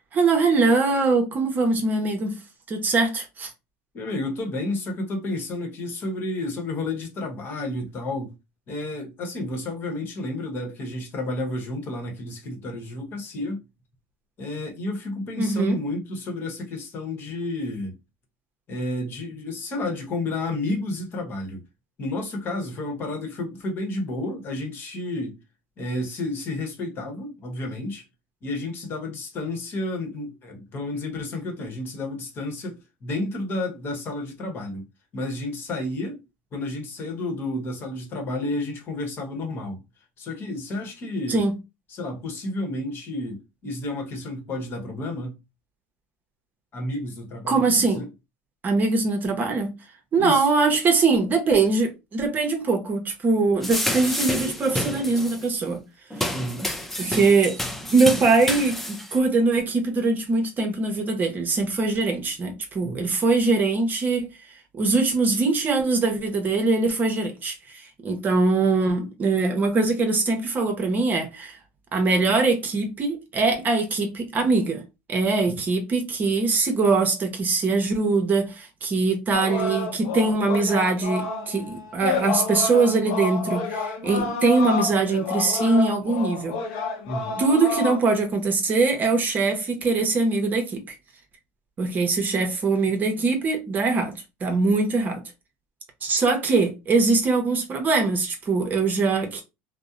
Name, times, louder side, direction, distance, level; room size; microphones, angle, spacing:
voice 1, 0.1-2.4 2.7-3.5 15.4-15.8 41.3-41.5 47.5-48.0 48.6-49.7 50.1-55.8 57.0-57.6 57.9-64.3 64.7-71.6 71.9-74.8 75.1-86.6 87.4-90.8 91.8-94.1 94.4-95.2 96.0-99.4, right 3 dB, 35° right, 0.7 m, -22 dB
voice 2, 3.9-8.3 8.7-13.6 14.4-17.9 18.7-21.6 22.0-25.4 25.8-28.0 28.4-34.8 35.1-36.2 36.5-39.8 40.2-41.4 41.9-45.4 46.7-48.1 50.2-50.5 56.3-56.7 62.8-63.2 75.5-75.6 87.1-87.4, left 2 dB, 45° left, 0.9 m, -31 dB
sound 1, 53.6-55.5 56.1-59.2, left 1 dB, 5° left, 0.5 m, -29 dB
sound 2, 79.3-88.0, left 4 dB, 85° left, 0.6 m, -29 dB
2.7 x 2.0 x 2.4 m
supercardioid pair, 100°, 5 cm